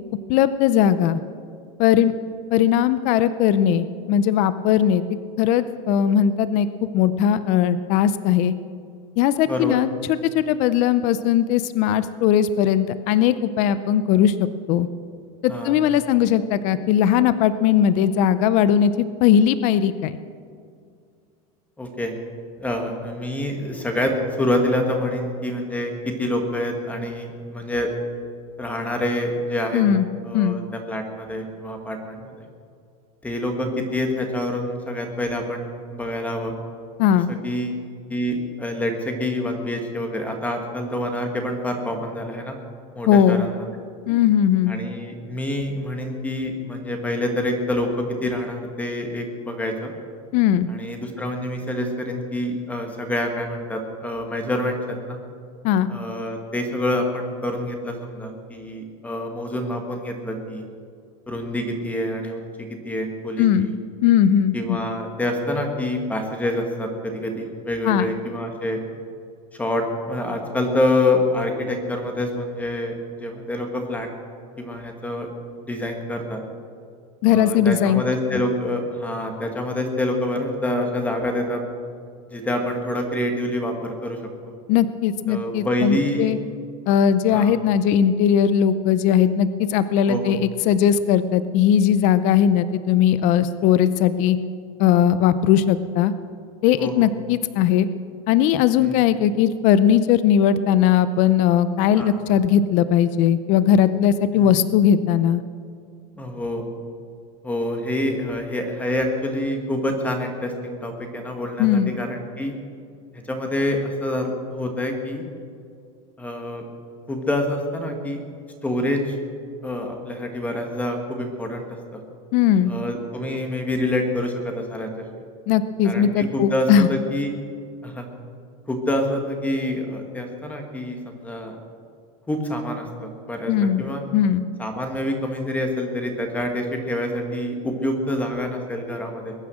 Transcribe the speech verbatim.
उपलब्ध जागा परि परिणामकारक करणे म्हणजे वापरणे ते खरंच अ, म्हणतात ना, एक खूप मोठा अ, टास्क आहे. ह्यासाठी ना, बरोबर. छोट्या-छोट्या बदलांपासून ते स्मार्ट स्टोरेजपर्यंत अनेक उपाय आपण करू शकतो. तर तुम्ही हां. मला सांगू शकता का, की लहान अपार्टमेंटमध्ये जागा वाढवण्याची पहिली पायरी काय? ओके. अ, मी सगळ्यात सुरुवातीला तर म्हणेन, की म्हणजे किती लोकं आहेत आणि म्हणजे राहणारे जे आहेत हं, हं. अ, त्या फ्लॅटमध्ये किंवा अपार्टमेंटमध्ये, ते लोकं किती आहेत ह्याच्यावरून सगळ्यात पहिले आपण बघायला हवं. हां. जसं की की अ, लेट्स से की वन बीएचके वगैरे. आता आजकाल तर वन आरके पण फार कॉमन झालं आहे ना, हो. मोठ्या शहरांमध्ये. हं, हं, हं. आणि मी म्हणेन, की म्हणजे पहिले तर एक तर लोकं किती राहणार ते एक बघायचं. हं. आणि दुसरं म्हणजे मी सजेस्ट करेन, की अ, सगळ्या काय म्हणतात अ, मेजरमेंट्स आहेत ना, हां. अ, ते सगळं आपण करून घेतलं समजा, की अ, मोजून मापून घेतलं, की रुंदी किती आहे आणि उंची किती आहे हं. खोलीची हं, हं, हं. किंवा ते असतं ना, की पॅसेजेस असतात कधी-कधी हां. वेगवेगळे किंवा असे शॉर्ट अ, आजकाल तर आर्किटेक्चरमध्येच म्हणजे जेव्हा ते लोकं फ्लॅट किंवा ह्याचं डिझाइन करतात. अ, घराचं डिझाइन त्याच्यामध्येच ते करतात. लोकं हां, त्याच्यामध्येच ते लोकं बऱ्याचदा अशा जागा देतात, जिथे आपण थोडा क्रिएटिव्हली वापर करू शकतो. नक्कीच, तर नक्कीच. पहिली त्यांचे अ, जे आहेत हां. ना, जे इंटिरियर लोकं जे आहेत, नक्कीच आपल्याला हो, ते हो. एक सजेस्ट करतात, की ही जी जागा आहे ना, ती तुम्ही अ, स्टोरेजसाठी अ, वापरू शकता. ते एक हो, हो. नक्कीच आहे. आणि अजून हं. काय आहे का, की फर्निचर निवडताना आपण अ, काय हां. लक्षात घेतलं पाहिजे किंवा घरातल्यासाठी हं. वस्तू घेताना? हो. हो, हे ह हे हे ॲक्चुअली खूपच छान इंटरेस्टिंग टॉपिक आहे ना हं. बोलण्यासाठी, कारण की ह्याच्यामध्ये असं झाल होतंय, की अ, खूपदा असं असतं ना, की स्टोरेज अ, आपल्यासाठी बऱ्याचदा खूप इम्पोर्टंट असतं. हं. अ, तुम्ही मे बी रिलेट करू शकत असाल ह्याच्याशी. नक्कीच. मी कारण की तर खूप खूपदा असं होतं, की खूपदा असं होतं, की अ, ते असतं ना, की समजा खूप सामान असतं बऱ्याचदा हं, किंवा हं. सामान मे बी कमी जरी असेल, तरी त्याच्यासाठी अशी ठेवायसाठी उपयुक्त जागा नसेल घरामध्ये.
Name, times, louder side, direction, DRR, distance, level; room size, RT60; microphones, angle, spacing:
voice 1, 0.3-1.2 1.8-2.1 2.5-5.0 5.4-6.7 6.9-8.5 9.2-14.3 14.7-14.9 15.4-18.9 19.2-20.2 29.7-30.1 30.3-30.6 37.0-37.3 43.1-43.4 44.1-44.7 50.3-50.7 55.6-55.9 63.4-63.7 64.0-64.8 67.8-68.1 77.2-78.0 78.3-78.4 84.7-86.4 86.9-94.4 94.8-96.1 96.6-97.9 98.3-105.4 111.6-111.9 122.3-122.7 125.5-126.9 133.5-133.8 134.1-134.4, left 9 dB, 40° left, 14 dB, 0.6 m, -19 dB
voice 2, 9.5-9.8 15.5-15.8 21.8-22.1 22.6-27.9 28.6-29.8 30.2-32.3 33.2-36.5 37.4-37.8 38.1-42.5 42.9-43.7 44.7-49.9 50.7-54.8 55.1-55.2 55.9-60.6 61.3-62.5 62.8-63.7 64.5-68.8 69.6-74.1 74.6-75.3 75.7-76.4 77.2-81.6 82.3-84.2 85.3-86.3 87.3-87.5 90.1-90.4 96.8-97.1 98.8-99.0 102.0-102.2 104.3-104.5 106.1-106.7 107.4-112.5 113.2-115.2 116.2-116.7 117.1-118.2 118.6-119.2 119.6-122.0 122.6-124.9 125.8-127.3 127.8-128.1 128.7-131.6 132.3-134.0 134.6-139.3, left 1 dB, 10° left, 3 dB, 1.7 m, -26 dB
21.5 x 9.5 x 6.3 m, 2.3 s
supercardioid pair, 160°, 19 cm